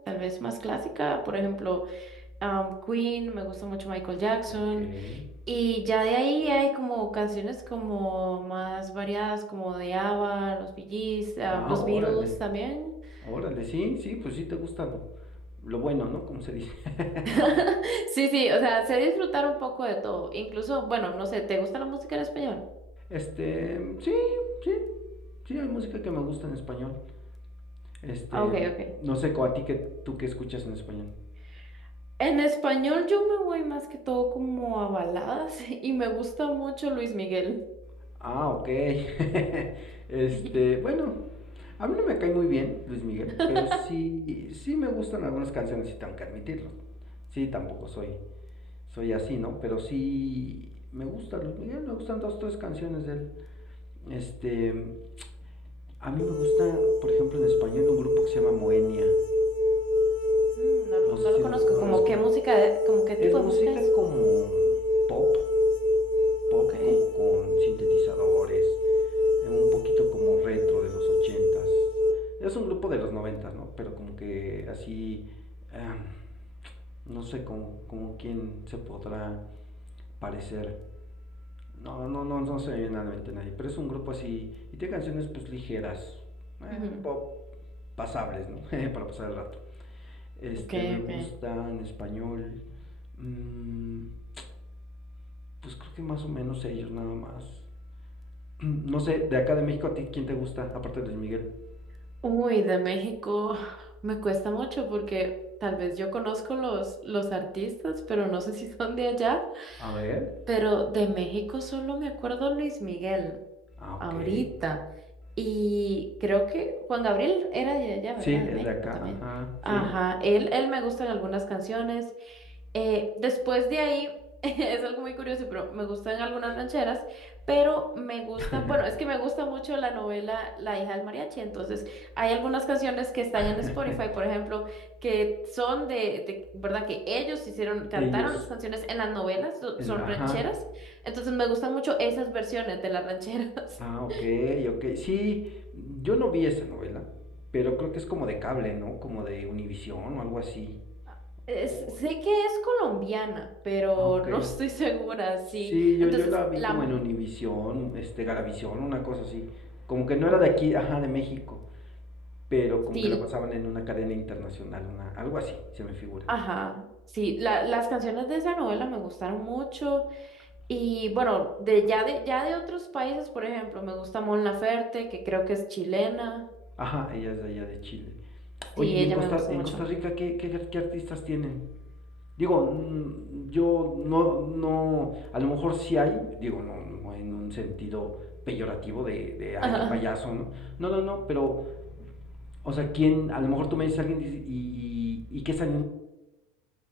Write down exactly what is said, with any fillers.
Tal vez más clásica, por ejemplo, am, Queen, me gusta mucho Michael Ok, Jackson. Y ya de ahí hay como canciones como más variadas, como de ABBA, los Bee Gees, am, ah, los Beatles órale, también. órale, sí, sí, pues sí te gusta lo, lo bueno, ¿no? Como se dice. Sí, sí, o sea, sé disfrutar un poco de todo. Incluso, bueno, no sé, ¿te gusta la música en español? Este, sí, sí, sí, hay música que me gusta en español. Ah, ok, Este, ok. no sé, a ti que tú qué escuchas en español. En español yo me voy más que todo como a baladas y me gusta mucho Luis Miguel. Ah, ok. Este, bueno, a mí no me cae muy bien Luis Miguel, pero sí, sí me gustan algunas canciones y tengo que admitirlo. Sí, tampoco soy, soy así, ¿no? Pero sí me gusta Luis Miguel, me gustan dos, tres canciones de él. Este, a mí me gusta, por ejemplo, en español un grupo que se llama Moenia. Mm, no, No lo sé no lo si los conozco. ¿Como qué conozcas. música, de- como qué tipo Es de música música es? como pop, Ok. pop como con sintetizadores, eh, un poquito como retro de los ochentas. Es un grupo de los noventas, ¿no? Pero como que así, eh, no sé como, como quién se podrá parecer. No, no, no, no se me viene a la mente nadie, pero es un grupo así y tiene canciones pues ligeras, eh, Ujú. pop pasables, ¿no? Para pasar el rato. Ok, Este, me ok. gusta en español. mm, pues creo que más o menos ellos nada más. No sé, de acá de México, ¿a ti quién te gusta? Aparte de Luis Miguel. Uy, de México me cuesta mucho porque tal vez yo conozco los, los artistas, pero no sé si son de allá. A ver. Pero de México solo me acuerdo Luis Miguel, Ah, ok. ahorita. Y creo que Juan Gabriel era de allá, Sí, ¿verdad? De es de México acá, también. ajá, sí. Ajá, él, él me gustan algunas canciones. Eh, después de ahí, es algo muy curioso, pero me gustan algunas rancheras, pero me gustan, bueno, es que me gusta mucho la novela La hija del mariachi, entonces hay algunas canciones que están en Spotify, por ejemplo, que son de, de- ¿verdad? Que ellos hicieron, cantaron las Ellos, canciones en las novelas, so- en- son ajá. rancheras, entonces me gustan mucho esas versiones de las rancheras. Ah, ok, ok. Sí, yo no vi esa novela, pero creo que es como de cable, ¿no? Como de Univisión o algo así. Es- O- sé que es colombiana, Ah, pero ok. no estoy segura, sí. Sí, yo, yo Entonces, la vi como en la, Univisión, este, Galavisión, una cosa así. Como que no era de ok, aquí, ajá, de México, pero como que la sí. pasaban en una cadena internacional, una, algo así, se me figura. Ajá, sí, la- las canciones de esa novela me gustaron mucho y bueno, de ya de ya de otros países, por ejemplo, me gusta Mon Laferte, que creo que es chilena. Ajá, ella es de allá de Chile. Oye, Sí, ¿y en ella me Costa, gusta en Costa mucho. Rica qué, qué, qué artistas tienen? Digo, mm, yo no, no, a lo mejor sí hay, digo, no, no en un sentido peyorativo de, de, ay, qué Ajá. payaso, ¿no? No, no, no, pero, o sea, ¿quién, a lo mejor tú me dices a alguien y, y, y qué salen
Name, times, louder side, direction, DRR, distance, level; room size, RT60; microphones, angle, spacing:
voice 1, 0.1-5.2 5.5-13.3 17.3-22.6 28.3-28.9 31.5-31.7 32.2-37.6 40.3-40.4 43.4-43.8 60.6-63.8 66.7-67.0 86.7-87.0 90.7-91.3 102.2-105.3 105.6-110.1 110.5-113.4 114.0-114.8 115.4-118.7 118.9-119.2 119.6-124.1 124.4-140.5 140.8-143.5 144.1-144.3 151.5-155.7 156.0-156.1 156.6-156.9 160.4-160.5 162.9-163.2 166.3-166.9 167.1-176.4 178.8-179.6 189.6-190.0, right 2 dB, 25° right, 4 dB, 0.4 m, -29 dB
voice 2, 4.8-5.2 11.5-12.3 13.2-15.1 15.6-17.4 23.1-24.9 25.5-27.0 28.0-28.6 29.0-31.1 38.2-41.3 41.5-46.7 47.3-48.2 48.9-50.7 50.9-53.3 54.0-54.9 56.0-59.1 61.0-62.2 63.2-63.7 63.9-64.8 65.1-65.3 66.5-68.7 69.4-71.7 72.4-75.2 75.7-76.2 77.1-79.4 80.2-80.7 81.7-84.5 84.8-86.1 86.6-87.2 88.0-89.4 90.0-92.6 93.2-94.1 95.6-97.4 98.6-101.5 109.8-110.3 113.8-114.4 118.2-119.9 128.4-128.7 133.3-134.0 137.9-138.4 139.8-140.4 143.8-147.1 147.5-150.7 151.7-151.9 154.0-154.5 155.6-159.6 159.9-161.6 162.5-166.3 176.8-178.1 178.6-181.7 182.4-188.2 188.5-192.2 192.6-195.8, left 2 dB, 20° left, 4 dB, 0.6 m, -30 dB
sound 1, 56.2-72.1, left 2 dB, 60° left, 0.6 m, -24 dB
5.3 x 2.1 x 2.6 m, 0.95 s
supercardioid pair, 125°, 0 cm